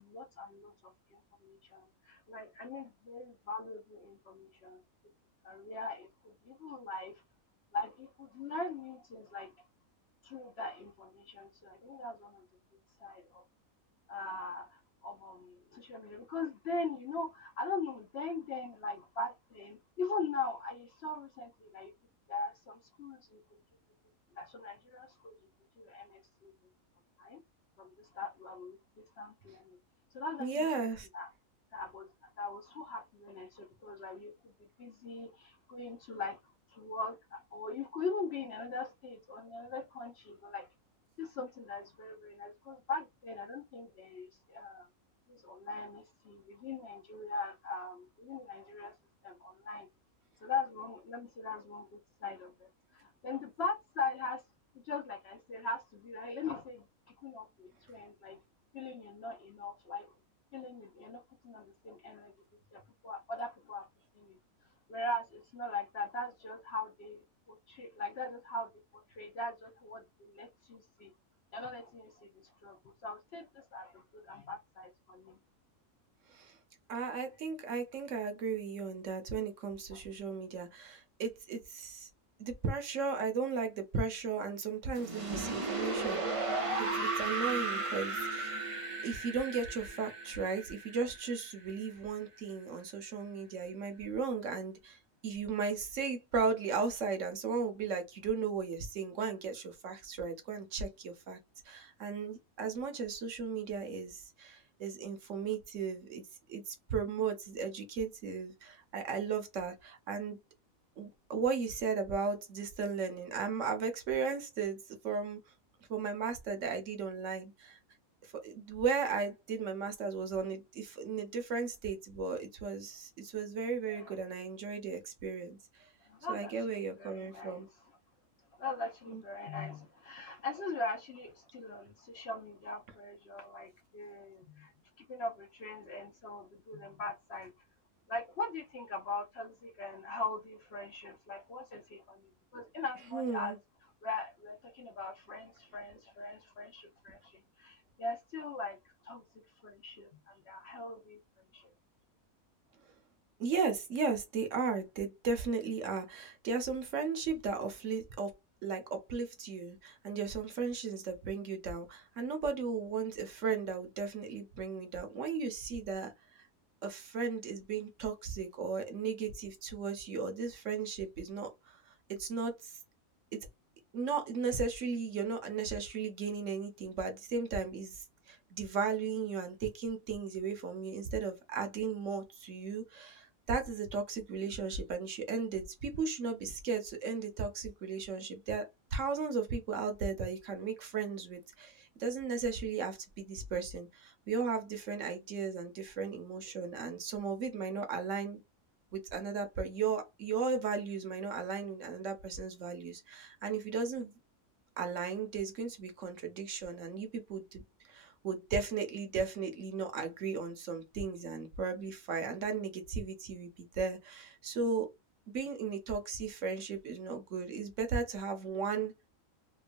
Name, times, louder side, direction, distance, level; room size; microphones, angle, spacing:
voice 1, 0.0-4.8 5.4-7.1 7.7-9.5 10.2-12.4 13.0-13.4 14.1-21.9 22.3-23.6 24.4-25.4 25.8-26.5 27.2-27.4 27.8-28.8 29.2-29.8 30.1-30.9 31.1-31.3 31.7-34.3 34.8-36.4 36.7-40.7 41.2-44.9 45.3-48.9 49.2-49.9 50.4-52.7 52.9-54.4 54.8-56.8 57.2-58.4 58.7-60.1 60.5-62.3 62.7-63.9 64.1-64.4 64.9-71.1 71.5-72.3 72.6-75.4 79.9-80.0 123.9-124.2 126.1-127.7 128.5-134.7 135.1-137.5 138.1-143.6 144.0-148.8 149.0-149.2 149.6-151.2 151.5-151.7, left 3 dB, 60° left, 0.7 m, -41 dB
voice 2, 30.4-31.1 76.3-76.6 76.9-82.1 82.4-88.6 89.0-101.4 101.7-106.2 106.5-110.4 111.0-115.4 115.9-117.8 118.2-125.9 126.3-127.7 129.1-129.2 142.5-142.7 142.9-143.6 153.4-158.3 158.6-166.5 166.8-171.8 172.1-172.7 173.3-173.4 173.9-178.0 178.3-198.4 198.9-204.1 204.8-214.9 215.3-219.1, right 5 dB, 65° right, 1.0 m, -36 dB
sound 1, 85.0-91.9, right 3 dB, 45° right, 0.4 m, -35 dB
2.9 x 2.2 x 2.5 m
omnidirectional pair, 1.5 m